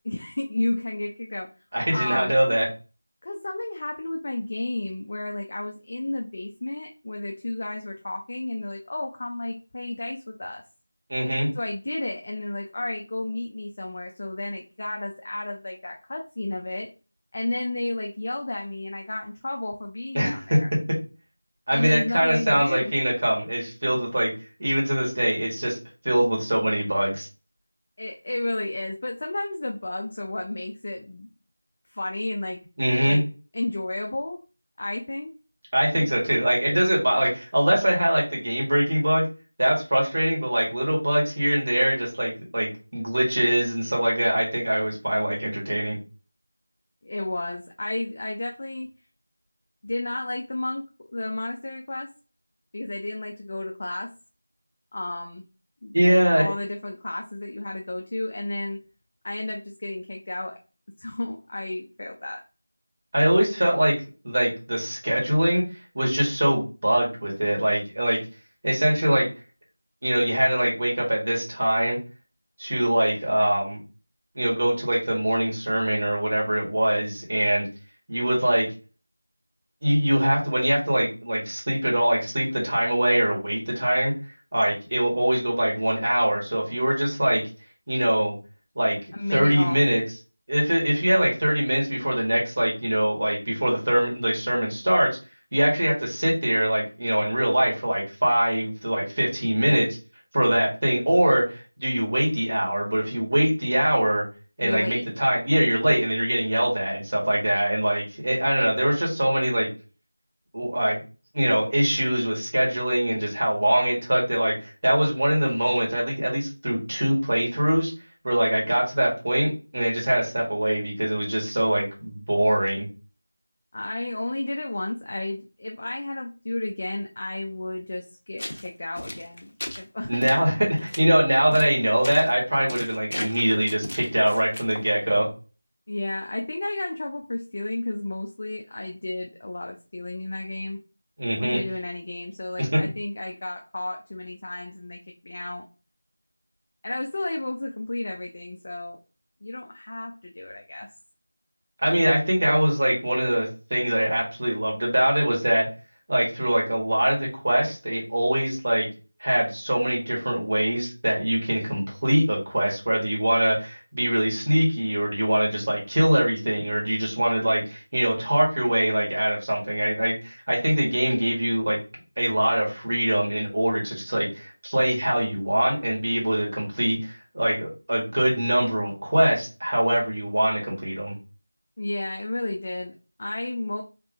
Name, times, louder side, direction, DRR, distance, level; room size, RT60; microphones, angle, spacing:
voice 1, 0.0-1.5 1.9-2.3 3.2-10.6 11.5-16.9 17.3-20.7 21.7-22.9 28.0-31.3 31.9-32.6 33.0-33.2 33.5-34.4 34.8-35.3 36.0-36.2 47.0-48.9 49.8-50.8 51.1-52.1 52.7-54.1 54.9-55.4 55.8-58.8 59.2-60.5 61.0-62.4 89.1-89.8 99.6-99.8 104.6-105.0 123.7-130.2 135.9-140.8 141.4-145.0 145.2-145.6 146.8-149.0 149.4-150.9 181.8-183.8, left 2 dB, 35° left, 2 dB, 0.5 m, -32 dB
voice 2, 1.7-2.7 11.1-11.5 20.1-20.3 21.7-24.3 24.6-25.8 26.0-27.3 32.8-33.2 35.7-39.3 39.6-46.0 55.9-56.5 63.1-63.9 64.2-65.6 65.9-68.2 68.6-69.3 70.0-72.0 72.6-73.8 74.4-77.7 78.1-78.7 79.8-84.1 84.5-87.4 87.9-88.3 88.8-89.0 89.3-90.0 90.5-95.1 95.5-99.9 100.3-104.2 104.6-109.7 110.5-111.0 111.3-114.5 114.8-117.9 118.2-122.9 130.1-135.3 141.2-141.6 142.6-142.8 151.8-155.7 156.1-158.9 159.2-171.8 172.2-181.1, right 1 dB, 45° right, -3 dB, 2.0 m, -23 dB
sound 1, 128.4-128.7 129.0-129.8 130.2-130.4 130.8-131.0 131.5-131.7 132.0-132.3 132.7-134.9, left 1 dB, 60° left, 1.0 m, -35 dB
3.7 x 3.1 x 3.5 m, 0.32 s
figure-of-eight pair, 175°, 0 cm